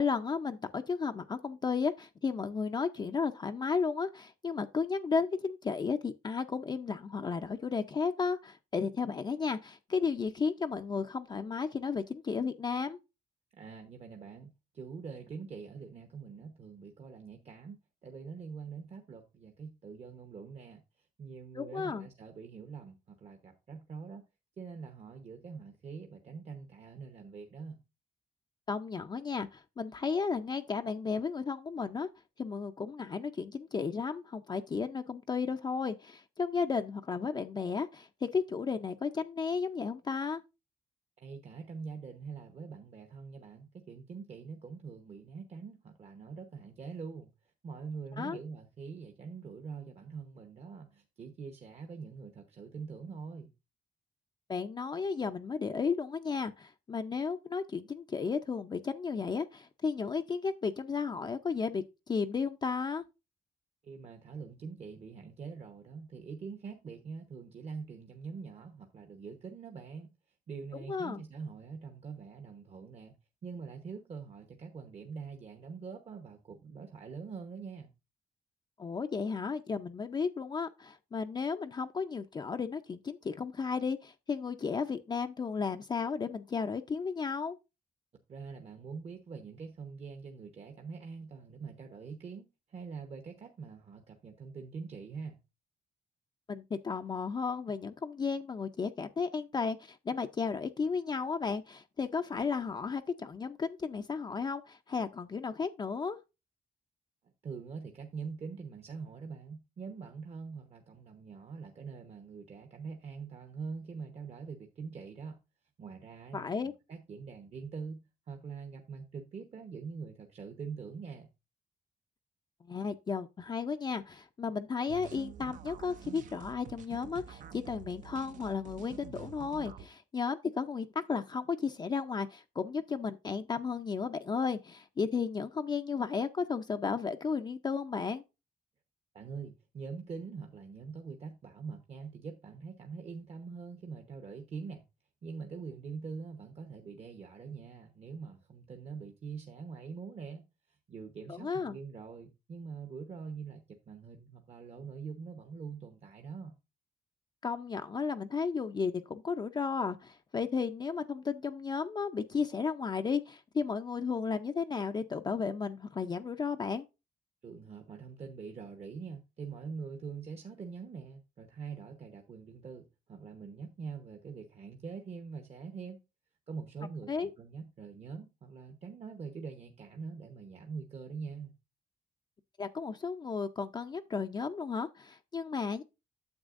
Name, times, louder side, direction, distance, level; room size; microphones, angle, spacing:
voice 1, 0.0-13.0 21.5-22.1 28.7-32.1 32.4-40.4 48.2-48.4 54.5-63.0 70.9-71.2 78.8-87.6 96.5-106.2 116.3-116.7 122.7-138.2 151.3-151.8 157.4-166.9 177.1-177.3 182.6-185.8, left 5 dB, 30° left, 0.5 m, -34 dB
voice 2, 13.5-24.2 24.6-27.8 41.2-47.3 47.6-53.5 63.8-70.1 70.5-73.2 73.4-77.9 88.3-95.4 107.4-115.4 115.8-121.3 139.1-144.8 145.2-156.5 167.4-176.0 176.5-181.6, right 5 dB, 45° right, 0.9 m, -44 dB
sound 1, 124.9-129.9, right 9 dB, 60° right, 0.6 m, -48 dB
9.6 x 7.2 x 2.5 m
cardioid pair, 135°, 15 cm